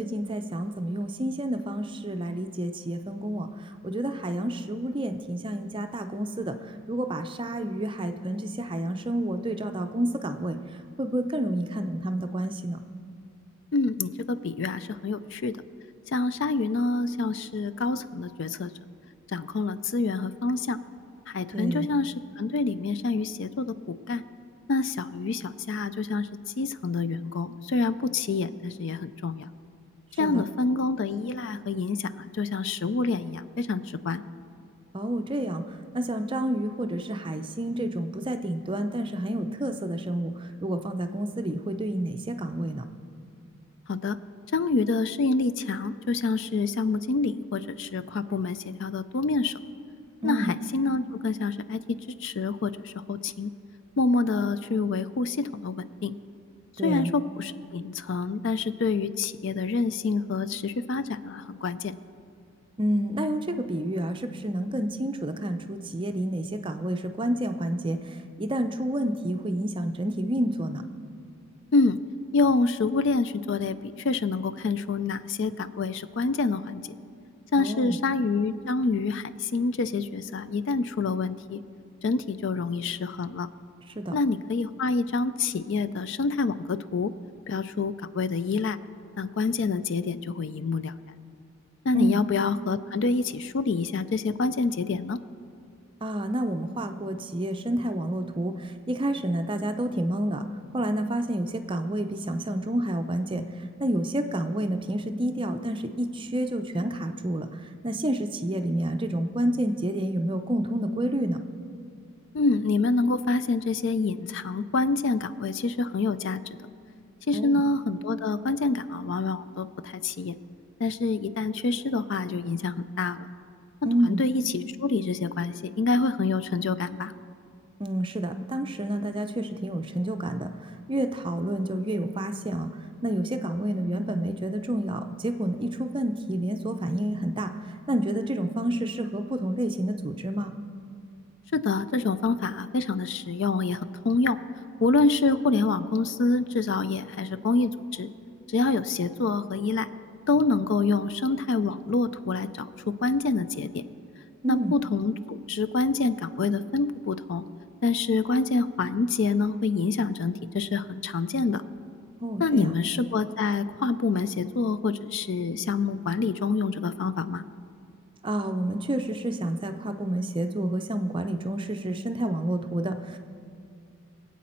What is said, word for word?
最近在想怎么用新鲜的方式来理解企业分工啊。我觉得海洋食物链挺像一家大公司的，如果把鲨鱼、海豚这些海洋生物对照到公司岗位，会不会更容易看懂他们的关系呢？嗯，你这个比喻啊是很有趣的。像鲨鱼呢，像是高层的决策者，掌控了资源和方向；海豚就对，像是团队里面善于协作的骨干。那小鱼小虾啊，就像是基层的员工，虽然不起眼，但是也很重要。这样的是的。分工的依赖和影响啊，就像食物链一样，非常直观。哦，这样，那像章鱼或者是海星这种不在顶端但是很有特色的生物，如果放在公司里，会对应哪些岗位呢？好的，章鱼的适应力强，就像是项目经理或者是跨部门协调的多面手。那海嗯，星呢，就更像是 I T 支持或者是后勤，默默的去维护系统的稳定。虽然说对，不是顶层，但是对于企业的韧性和持续发展啊，很关键。嗯，那用这个比喻啊，是不是能更清楚地看出企业里哪些岗位是关键环节，一旦出问题会影响整体运作呢？嗯，用食物链去做类比，确实能够看出哪些岗位是关键的环节。像是鲨哦，鱼、章鱼、海星这些角色啊，一旦出了问题，整体就容易失衡了。是的，那你可以画一张企业的生态网格图，标出岗位的依赖，那关键的节点就会一目了然。那你要不嗯。要和团队一起梳理一下这些关键节点呢？啊，那我们画过企业生态网络图，一开始呢大家都挺懵的，后来呢发现有些岗位比想象中还要关键，那有些岗位呢平时低调，但是一缺就全卡住了。那现实企业里面啊，这种关键节点有没有共通的规律呢？嗯，你们能够发现这些隐藏关键岗位其实很有价值的。其实哦，呢，很多的关键岗啊，往往都不太起眼，但是一旦缺失的话，就影响很大了。那团队一嗯起梳理这些关系，应该会很有成就感吧？嗯，是的，当时呢大家确实挺有成就感的，越讨论就越有发现啊。那有些岗位呢原本没觉得重要，结果呢一出问题连锁反应也很大。那你觉得这种方式适合不同类型的组织吗？是的，这种方法啊非常的实用，也很通用。无论是互联网公司、制造业还是公益组织，只要有协作和依赖，都能够用生态网络图来找出关键的节点。那不嗯。同组织关键岗位的分布不同，但是关键环节呢会影响整体，这是很常见的。哦，那你们这样，试过在跨部门协作或者是项目管理中用这个方法吗？啊，我们确实是想在跨部门协作和项目管理中试试生态网络图的。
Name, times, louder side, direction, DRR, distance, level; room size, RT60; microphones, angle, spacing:
voice 1, 0.0-10.6 11.0-12.8 21.5-21.9 30.2-30.4 34.9-35.6 35.9-42.8 50.2-50.5 56.8-57.1 62.8-70.8 77.6-78.0 84.0-84.2 91.9-92.2 96.0-100.4 100.7-103.4 103.8-111.4 117.3-117.6 123.9-124.2 127.8-132.7 133.0-137.5 137.9-140.5 154.4-154.7 162.2-162.7 168.2-173.2, right 1 dB, 25° right, 8 dB, 0.5 m, -29 dB
voice 2, 13.7-15.6 16.1-18.7 19.3-20.8 21.3-24.2 24.7-26.3 26.6-29.5 30.2-34.2 43.9-44.2 44.5-49.5 50.2-51.8 52.2-53.5 54.0-56.1 56.8-61.9 71.7-72.0 72.3-76.8 77.5-81.6 82.0-83.5 84.1-87.1 87.5-88.8 89.2-90.9 91.9-95.2 112.3-116.4 117.3-120.3 120.8-123.3 124.0-127.1 141.5-144.4 144.8-148.1 148.5-149.9 150.3-152.7 153.0-153.8 154.5-157.4 157.8-161.6 162.4-167.4, left 3 dB, 55° left, 14 dB, 0.4 m, -27 dB
23.0 x 8.3 x 4.4 m, 2.4 s
head